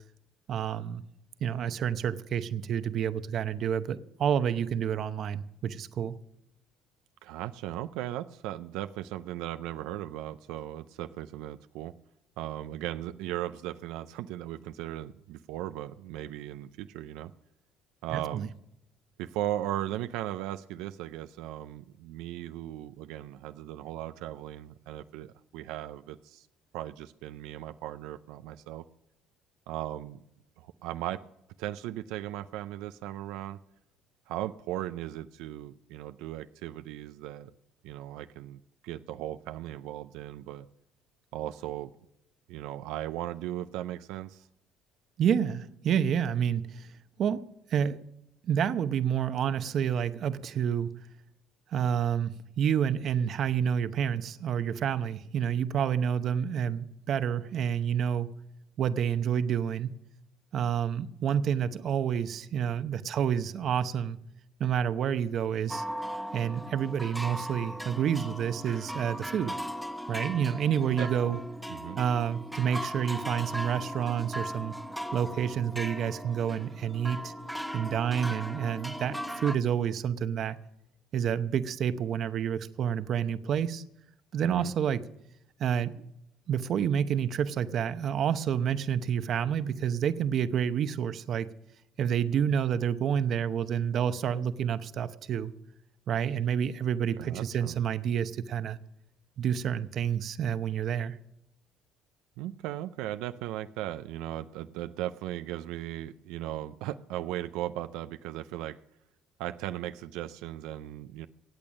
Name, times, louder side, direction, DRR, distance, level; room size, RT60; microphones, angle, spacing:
voice 1, 0.5-1.0 1.4-6.2 18.1-18.5 45.2-46.9 47.2-47.4 47.7-48.0 48.4-50.9 51.7-58.3 58.8-60.0 60.5-64.2 64.6-65.8 66.3-69.5 70.1-71.4 72.0-74.7 75.1-77.3 77.7-80.6 81.1-83.8 84.3-85.0 85.6-86.1 86.5-91.5 92.0-95.5 96.1-98.8 99.4-101.2, right 8 dB, 50° right, 12 dB, 0.8 m, -29 dB
voice 2, 7.2-11.9 12.4-17.3 18.0-18.5 19.2-26.5 26.7-28.8 29.7-30.2 30.6-31.2 31.6-33.6 34.3-37.5 37.8-40.7 41.3-41.9 42.5-44.5 71.0-71.4 71.7-72.0 84.4-84.7 97.2-97.8 102.4-108.8 109.4-111.3, right 13 dB, 90° right, 11 dB, 0.5 m, -37 dB
sound 1, 65.7-79.6, equal, ahead, 0.8 m, -38 dB
17.5 x 8.8 x 6.3 m, 0.82 s
cardioid pair, 130°, 0 cm